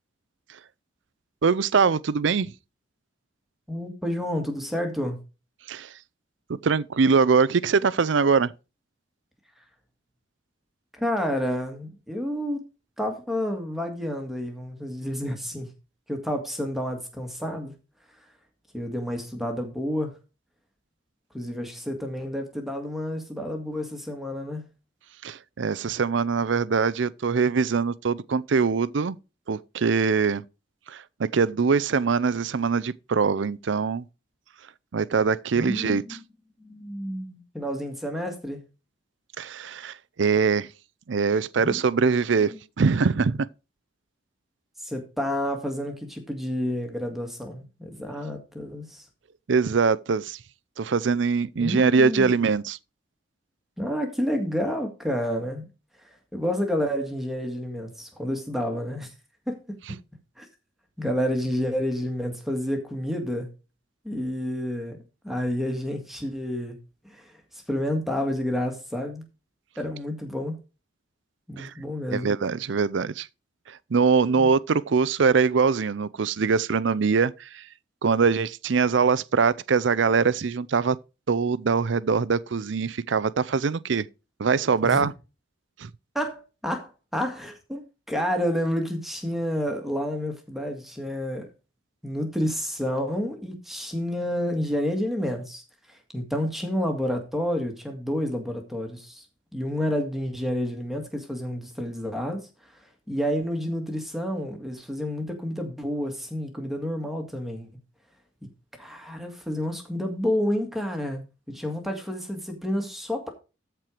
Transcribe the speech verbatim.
Oi, Gustavo, tudo bem? Opa, João, tudo certo? Tô tranquilo agora. O que que você tá fazendo agora? Cara, eu tava vagueando aí, vamos dizer assim, que eu tava precisando dar uma descansada, que eu dei uma estudada boa. Inclusive, acho que você também deve ter dado uma estudada boa essa semana, né? Essa semana, na verdade, eu tô revisando todo o conteúdo, porque daqui a duas semanas é semana de prova, então vai estar daquele jeito. Hum. Finalzinho de semestre? É, é, eu espero sobreviver. Você tá fazendo que tipo de graduação? Exatas. Exatas. Tô fazendo em engenharia de Hum. alimentos. Ah, que legal, cara. Eu gosto da galera de engenharia de alimentos, quando eu estudava, né? Galera de engenharia de alimentos fazia comida e aí a gente experimentava de graça, sabe? Era muito bom, muito bom É mesmo. verdade, é verdade. No, no outro curso era igualzinho, no curso de gastronomia. Quando a gente tinha as aulas práticas, a galera se juntava toda ao redor da cozinha e ficava, tá fazendo o quê? Vai sobrar? Cara, eu lembro que tinha lá na minha faculdade, tinha nutrição e tinha engenharia de alimentos. Então tinha um laboratório, tinha dois laboratórios. E um era de engenharia de alimentos, que eles faziam industrializados. E aí no de nutrição, eles faziam muita comida boa, assim, e comida normal também. E, cara, faziam umas comidas boas, hein, cara? Eu tinha vontade de fazer essa disciplina só pra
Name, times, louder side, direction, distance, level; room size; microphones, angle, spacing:
voice 1, 1.4-2.5 5.7-5.9 6.5-8.5 25.2-29.2 29.5-30.4 30.9-34.1 34.9-36.0 39.4-40.7 41.1-43.5 49.5-50.4 50.8-52.8 71.6-71.7 72.1-73.3 73.7-77.6 78.0-81.0 81.3-84.1 84.4-85.1 85.8-85.9, right 5 dB, 65° right, 0.5 m, -23 dB
voice 2, 3.7-5.2 9.6-9.7 10.9-12.7 13.0-15.7 16.1-17.7 18.7-20.2 21.3-24.6 35.5-36.2 36.6-38.6 41.6-42.6 44.8-49.1 51.6-52.3 53.8-55.6 56.0-59.1 59.5-59.6 60.4-60.5 61.0-63.5 64.0-65.0 65.2-66.8 67.0-69.3 69.8-70.6 71.5-72.3 74.3-74.5 84.8-85.1 86.1-91.5 92.0-99.3 99.5-107.7 108.8-113.3, equal, ahead, 1.9 m, -30 dB
13.5 x 4.6 x 4.9 m
head